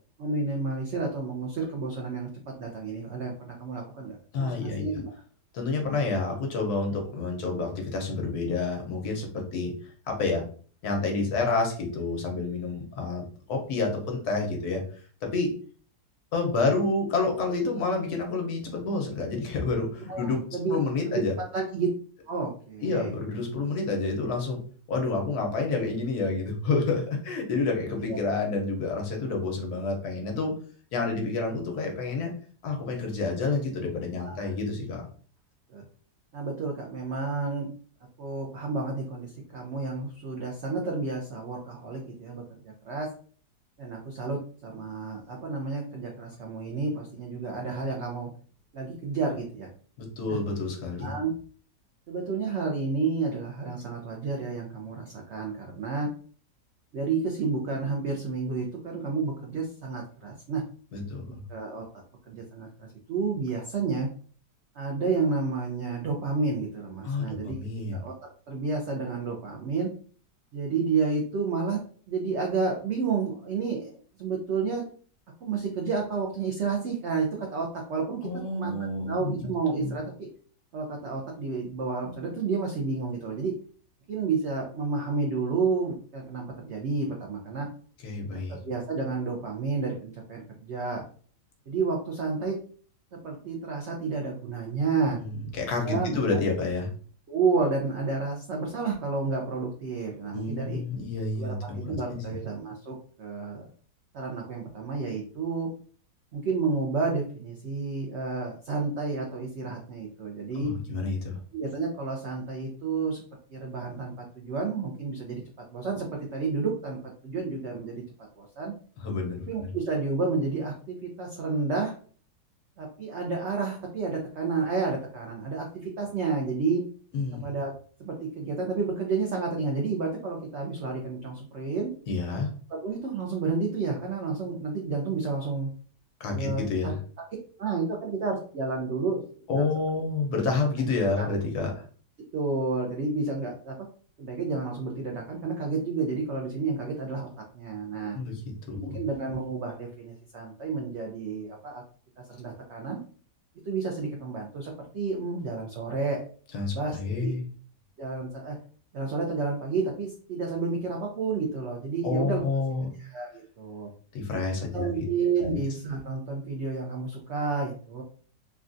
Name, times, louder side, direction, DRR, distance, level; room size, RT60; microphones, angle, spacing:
voice 1, 0.2-5.1 20.1-20.2 20.5-21.9 22.3-23.1 28.1-28.2 34.2-34.4 35.7-35.8 36.3-37.7 38.2-43.1 43.8-48.3 48.7-49.7 50.3-50.4 51.0-51.3 52.1-56.1 56.9-60.6 61.5-61.8 62.3-64.1 64.7-67.6 67.9-68.1 68.5-69.9 70.5-71.8 72.1-74.8 75.4-78.2 78.6-80.3 80.7-83.5 84.1-87.7 88.5-91.0 91.7-92.6 93.1-95.2 95.8-96.4 97.3-100.8 101.4-103.7 104.1-105.7 106.3-110.7 111.5-113.2 113.5-115.4 115.7-118.0 118.4-118.7 119.4-121.9 122.8-126.8 127.4-127.7 128.0-131.9 132.7-135.7 136.3-136.9 137.6-139.2 139.5-139.7 141.2-141.3 142.3-143.9 144.2-147.3 147.5-148.2 148.7-151.8 152.2-153.0 153.6-156.2 156.6-157.3 158.0-158.6 158.9-162.4 163.0-163.9 164.7-168.0, right 4 dB, 80° right, 0 dB, 0.6 m, -30 dB
voice 2, 4.3-4.9 5.5-9.7 10.1-10.4 10.8-14.8 15.2-15.5 16.3-20.4 20.7-21.3 22.8-24.6 24.9-30.5 30.9-32.3 32.6-35.1 50.0-51.2 60.9-61.4 67.0-68.0 78.2-79.5 79.8-80.0 88.0-88.6 95.2-96.9 100.3-102.4 110.6-111.4 119.0-119.7 127.1-127.4 132.1-132.5 136.2-137.0 139.5-141.8 148.0-149.0 156.5-157.4 162.0-162.9 164.1-165.0 165.4-165.6, left 3 dB, 70° left, 2 dB, 1.2 m, -29 dB
3.3 x 2.3 x 2.5 m, 0.43 s
omnidirectional pair, 1.8 m